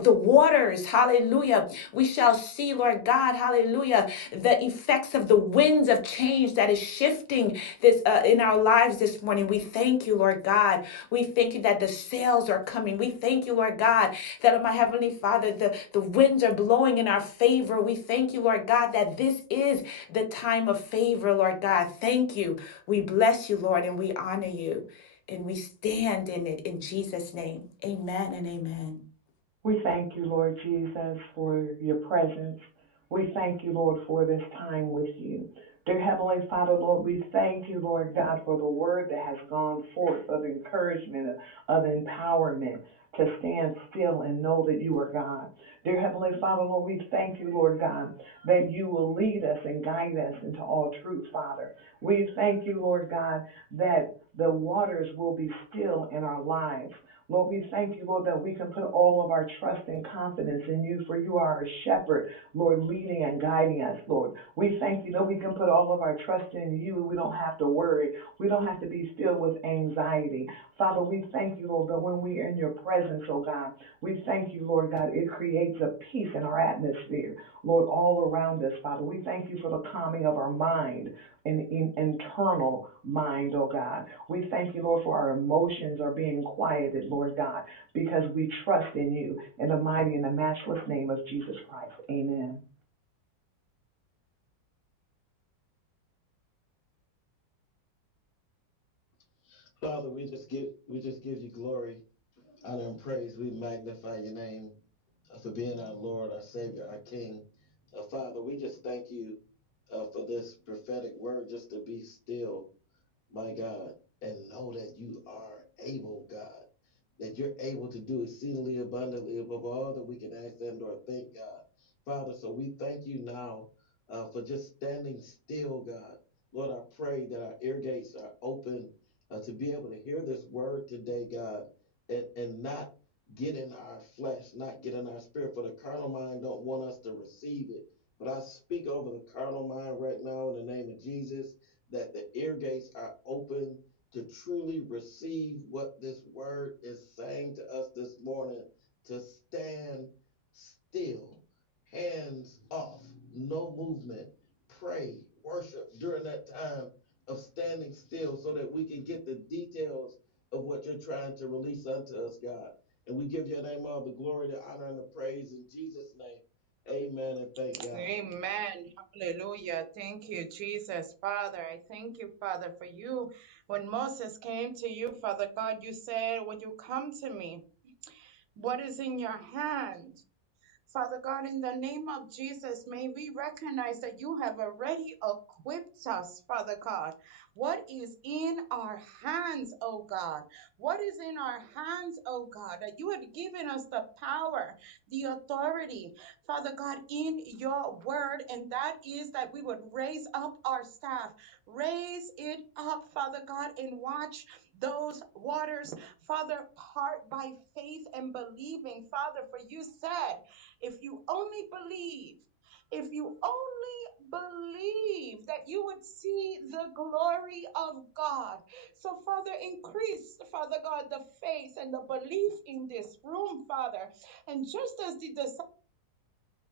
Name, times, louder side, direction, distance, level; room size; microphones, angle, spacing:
voice 1, 0.0-24.8 25.3-29.0, left 8 dB, 85° left, 1.3 m, -24 dB
voice 2, 29.6-32.5 33.1-42.8 43.1-54.1 54.3-92.6, right 5 dB, 70° right, 0.7 m, -28 dB
voice 3, 99.8-102.0 102.4-104.7 105.3-107.4 107.9-109.4 109.9-112.6 113.3-113.9 114.2-116.6 117.2-123.6 124.1-126.2 126.5-128.9 129.3-131.7 132.1-132.9 133.3-137.8 138.2-143.8 144.1-148.6 149.0-150.1 150.5-151.4 151.9-154.3 154.7-156.9 157.3-160.1 160.5-162.7 163.1-166.4 166.8-168.1, left 1 dB, 65° left, 1.0 m, -37 dB
voice 4, 167.9-177.6 178.0-180.1 180.9-185.4 185.6-212.3 212.7-225.6, right 9 dB, 85° right, 1.3 m, -36 dB
3.3 x 2.3 x 2.6 m
omnidirectional pair, 2.0 m